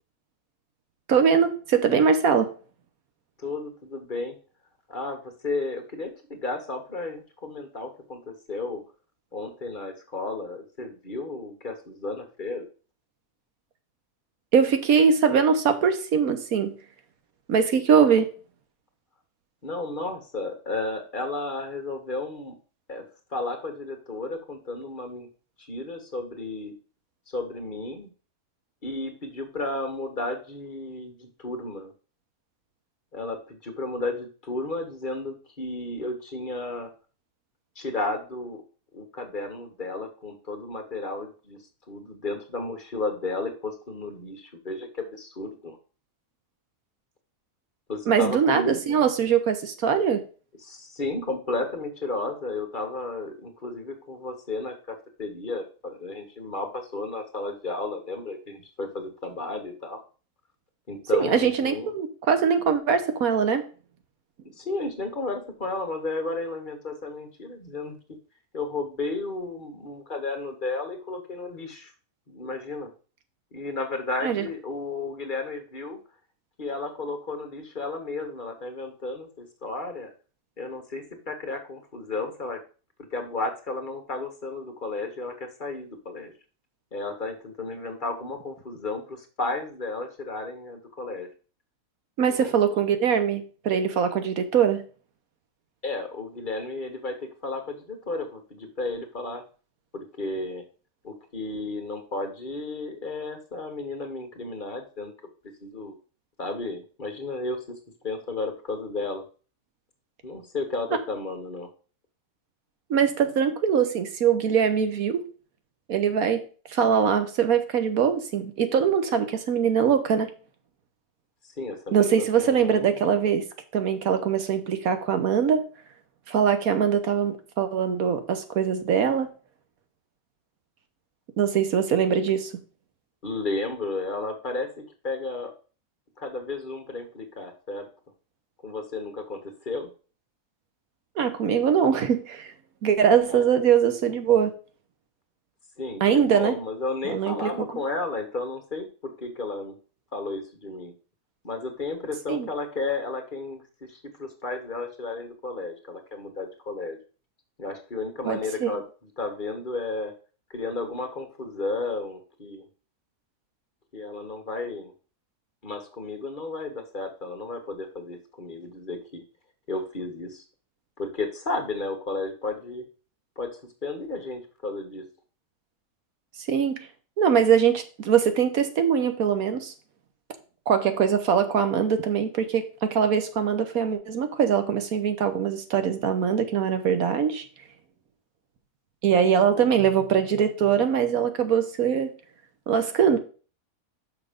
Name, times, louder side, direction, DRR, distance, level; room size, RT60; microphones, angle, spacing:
voice 1, 1.1-2.5 14.5-16.7 17.5-18.3 48.1-50.2 61.1-63.6 74.2-74.4 92.2-94.8 112.9-115.2 115.9-116.5 116.7-120.3 121.9-123.5 123.7-125.6 126.3-129.3 131.4-132.5 141.2-142.5 142.8-144.5 146.0-146.5 147.0-147.7 152.3-152.5 158.2-158.7 176.5-176.7 177.2-179.7 180.7-187.4 189.0-192.1 192.7-193.2, right 7 dB, 85° right, 9 dB, 1.4 m, -22 dB
voice 2, 3.4-4.4 4.9-8.8 9.3-12.6 19.6-22.6 22.9-23.1 23.3-25.3 25.6-26.7 27.3-28.1 28.8-31.9 33.1-36.9 37.8-38.6 38.9-41.6 41.9-45.8 47.9-49.0 50.6-60.0 60.9-61.9 64.6-68.0 68.5-71.9 72.3-72.9 73.5-76.0 76.6-80.1 80.6-82.6 83.1-86.3 86.9-91.3 92.3-92.8 95.8-99.4 99.9-100.6 101.0-105.1 105.6-106.0 106.4-107.8 108.0-109.2 110.2-111.7 121.4-123.0 133.2-135.5 136.2-137.9 138.6-139.9 143.3-143.4 145.8-149.8 150.1-150.9 151.4-157.0 157.6-160.1 160.5-162.7 163.9-164.9 165.6-169.2 169.7-170.4 171.0-172.8 173.4-175.0, left 3 dB, 40° left, 5 dB, 1.3 m, -33 dB
6.0 x 5.8 x 5.1 m, 0.38 s
omnidirectional pair, 1.5 m